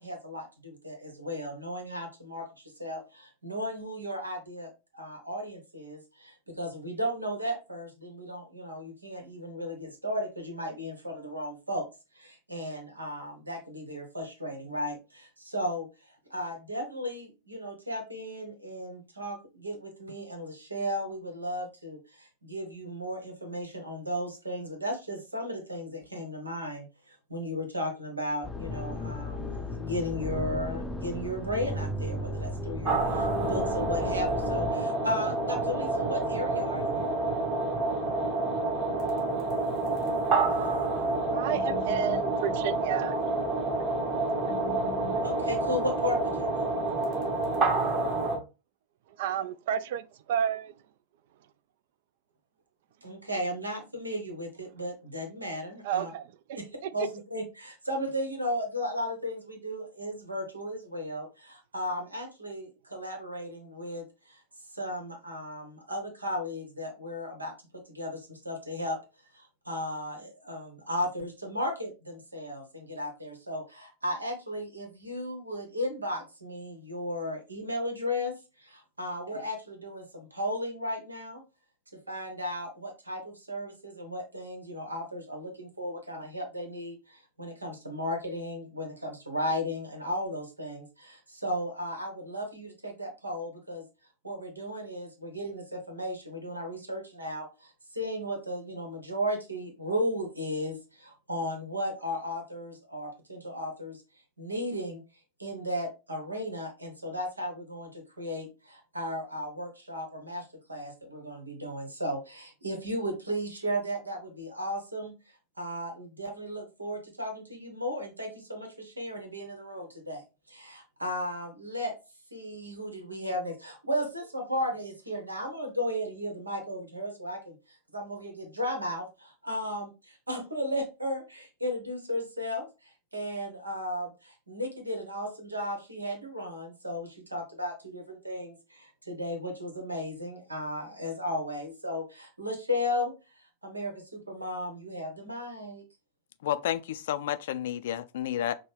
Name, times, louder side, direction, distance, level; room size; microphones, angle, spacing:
voice 1, 0.0-2.5 2.8-11.9 12.1-37.2 40.5-40.8 45.2-46.6 53.0-56.1 56.5-56.7 56.9-64.4 64.7-67.5 67.9-69.0 69.3-81.4 82.1-93.8 94.2-104.0 104.4-105.0 105.4-115.1 115.6-120.2 120.5-121.9 122.3-145.8, equal, 80° right, 1.1 m, -35 dB
sound 1, 28.4-34.7, left 2 dB, 5° left, 0.5 m, -35 dB
sound 2, 32.8-48.4, right 2 dB, 35° right, 1.7 m, -28 dB
voice 2, 41.3-43.3 49.2-50.7 55.8-56.9, right 9 dB, 55° right, 0.3 m, -31 dB
voice 3, 146.4-148.5, left 11 dB, 60° left, 0.3 m, -31 dB
6.2 x 2.2 x 3.3 m
figure-of-eight pair, 90°, 0 cm